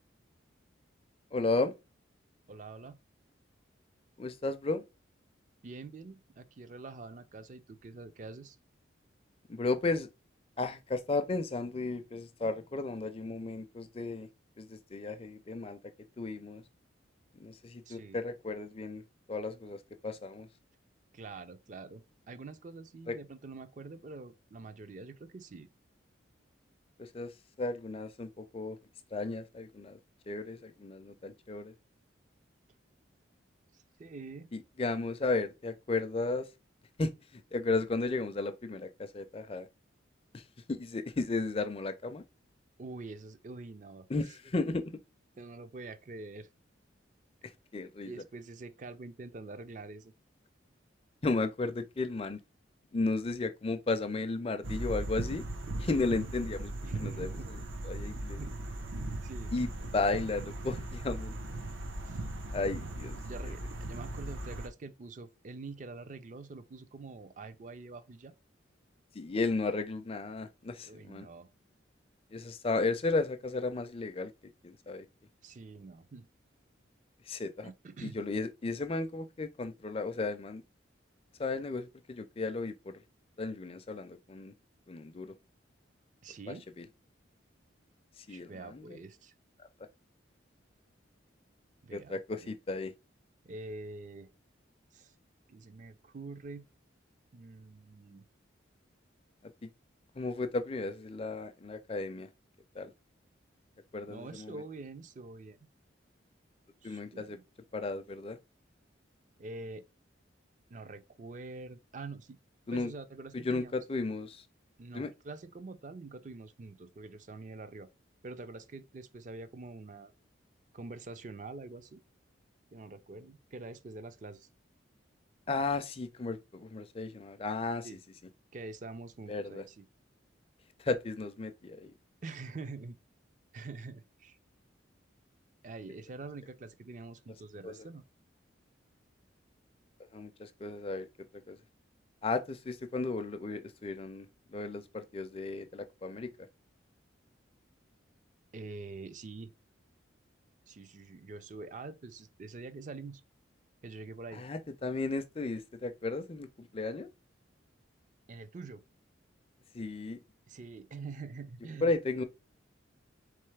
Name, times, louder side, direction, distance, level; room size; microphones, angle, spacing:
voice 1, 1.3-1.7 4.2-4.8 9.5-10.1 10.6-14.3 14.6-15.8 16.2-16.6 17.3-19.0 19.3-19.8 20.0-20.5 23.1-23.2 27.0-27.3 27.6-28.8 29.1-30.0 30.3-31.7 34.5-36.5 37.0-39.7 40.3-40.4 40.7-42.2 44.1-44.9 47.7-48.2 51.2-52.4 52.9-55.4 55.8-57.6 57.8-58.4 59.5-61.3 62.5-63.5 69.1-71.3 72.3-74.3 74.6-75.1 77.3-77.7 78.0-80.6 81.4-83.0 83.4-84.5 84.9-85.3 86.5-86.9 88.2-89.0 89.6-89.7 91.9-92.9 99.6-99.7 100.2-102.3 102.8-102.9 103.9-104.6 106.8-107.4 107.7-108.4 112.7-112.9 113.3-114.4 114.9-115.1 125.5-128.0 129.3-129.6 130.8-131.9 137.6-137.7 140.1-141.1 141.5-141.6 142.2-144.3 144.5-146.3 154.3-157.1 159.7-160.2 161.8-162.2, left 3 dB, 30° left, 0.4 m, -34 dB
voice 2, 2.5-3.0 5.6-8.6 17.9-18.2 21.1-25.7 33.7-34.5 42.8-44.1 45.4-46.5 48.0-50.1 55.9-56.1 56.8-57.6 58.0-58.5 59.2-59.5 62.0-62.3 63.2-68.3 70.8-71.5 75.4-76.3 77.6-78.2 86.2-86.7 88.3-89.3 91.8-92.5 93.4-94.3 94.9-95.1 95.5-96.7 97.3-98.2 104.1-105.7 106.8-107.4 109.4-109.8 110.7-112.4 112.7-113.8 114.8-117.9 118.2-120.1 120.7-122.0 122.7-124.5 127.8-128.0 128.5-129.9 132.2-133.0 133.5-134.4 135.6-138.0 148.5-149.5 150.7-153.2 153.8-154.4 158.3-158.8 160.5-161.9, right 3 dB, 40° right, 0.4 m, -46 dB
sound 1, 54.6-64.7, right 2 dB, 85° right, 0.9 m, -38 dB
3.8 x 3.2 x 3.3 m
head